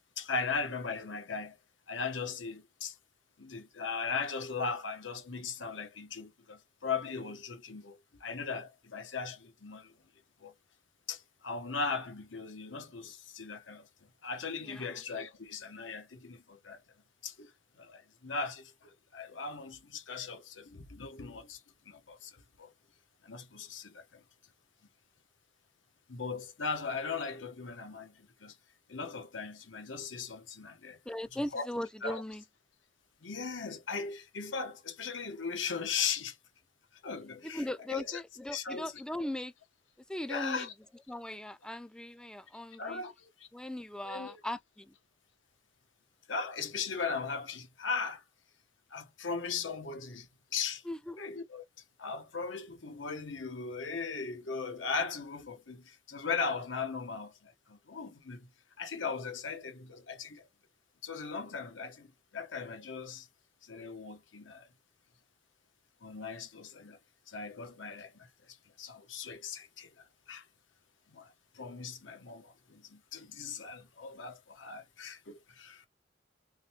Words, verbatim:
I now remember he's my guy. And I just say, the, uh, and I just laugh and just make it sound like a joke because probably it was joking, but I know that if I say I should leave the money, I'll leave. But I'm not happy because you're not supposed to say that kind of thing. I actually give you Yeah. extra grace and now you're taking it for granted. Well, like, that's if I, I'm on which cash out self. I don't even know what to talking about self, but I'm not supposed to say that kind of thing. But that's why I don't like talking when I'm angry because a lot of times you might just say something and then Yeah, you you tend to say what you don't mean. yes, I in fact, especially in relationship. Oh God. Even though I they will can say just you say don't you don't you something. don't make they say you don't make decision when you're angry, when you're hungry, when you are happy. Ah, especially when I'm happy. Ah, I've promised somebody. Hey God, I've promised people one you. Hey God, I had to go for free. It was when I was now normal. I was like, God, what have maybe? I think I was excited because I think it was a long time ago. I think that time I just started working and online stores like that. So I got my like my first plan. So I was so excited. And, ah, I promised my mom I was going to do this and all that for her.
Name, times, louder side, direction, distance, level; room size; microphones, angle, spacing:
voice 1, 0.2-1.6 1.9-2.9 3.4-9.9 10.4-10.5 11.1-13.9 14.2-16.8 17.2-17.5 17.8-21.6 21.9-22.7 23.2-24.2 26.1-28.5 28.9-31.0 31.3-31.7 32.0-32.2 33.2-36.4 37.0-38.2 38.5-39.0 40.3-40.7 42.8-43.5 44.0-44.4 46.3-48.2 48.9-50.8 51.2-51.6 52.0-58.5 58.8-60.5 61.0-63.3 63.6-64.7 66.0-67.0 67.3-69.9 70.3-70.4 71.1-75.9, left 5 dB, 80° left, 1.1 m, -38 dB
voice 2, 31.1-32.4 37.4-39.5 40.1-40.7 41.1-43.0 43.5-44.9 50.9-51.2, left 1 dB, 5° left, 0.4 m, -39 dB
3.8 x 3.1 x 2.9 m
head